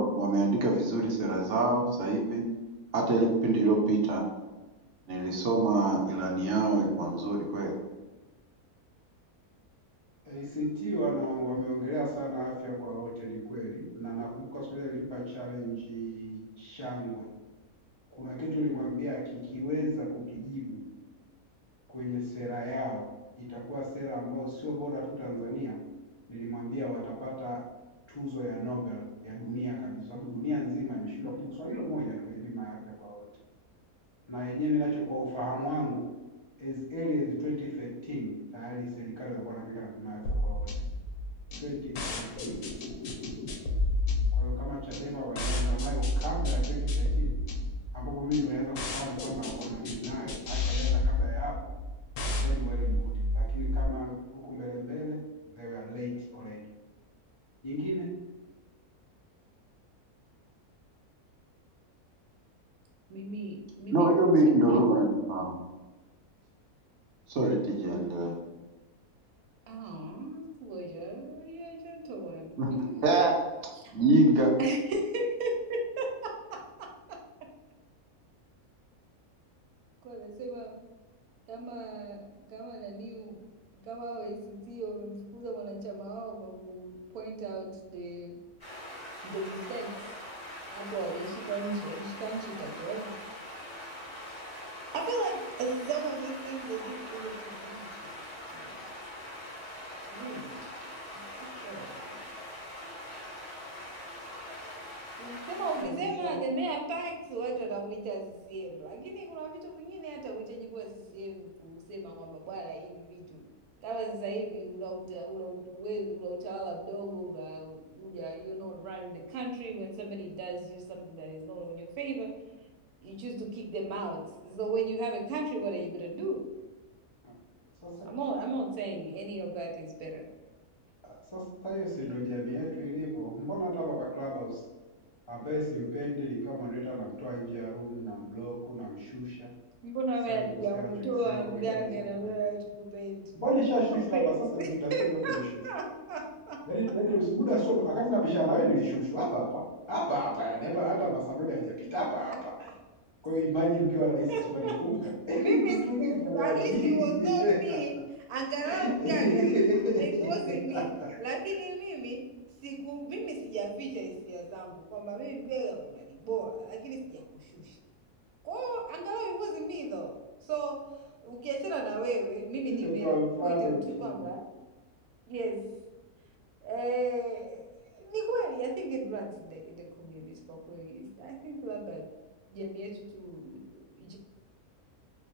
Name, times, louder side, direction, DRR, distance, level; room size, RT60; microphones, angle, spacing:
voice 1, 0.0-2.4 2.9-4.2 5.1-7.7 63.9-65.6 67.3-68.3 72.6-72.7 73.0-73.4 73.9-74.5, right 2 dB, 65° right, -1 dB, 0.8 m, -25 dB
voice 2, 10.2-17.3 18.1-20.8 21.9-25.8 26.3-27.7 28.1-33.2 34.3-36.1 36.6-40.7 41.6-42.7 44.3-47.4 47.9-51.6 52.3-55.2 55.5-56.6 57.6-58.1 105.8-105.9 106.2-106.4 127.2-127.4 127.8-128.1 131.3-134.6 135.3-139.5 140.3-140.9 141.2-142.4 143.3-145.6 146.7-149.6 149.9-152.7 153.2-157.8 158.6-161.2 172.7-174.3, equal, 45° left, -8 dB, 0.3 m, -32 dB
sound 1, 40.2-53.8, left 1 dB, 70° left, 0.9 m, -30 dB
voice 3, 63.1-64.9 67.8-68.1 68.5-68.6 69.7-73.2 73.7-73.9 74.6-77.2 80.0-80.8 81.5-83.4 83.7-88.3 89.2-89.9 90.7-93.1 94.9-98.1 98.5-98.8 100.1-100.6 101.1-102.2 105.2-113.4 113.8-122.3 123.0-126.5 128.0-130.2 139.8-143.8 144.1-145.4 145.6-146.6 154.3-154.8 155.4-157.9 158.3-159.4 160.0-160.9 161.2-162.2 162.6-167.8 168.4-170.1 170.4-173.1 173.4-174.4 175.3-175.6 176.6-177.6 177.9-182.1 182.5-184.2, right 3 dB, 80° right, 2 dB, 1.1 m, -36 dB
sound 2, 88.6-105.8, left 1 dB, 20° left, 1.1 m, -43 dB
2.4 x 2.3 x 4.0 m, 1.1 s
omnidirectional pair, 1.6 m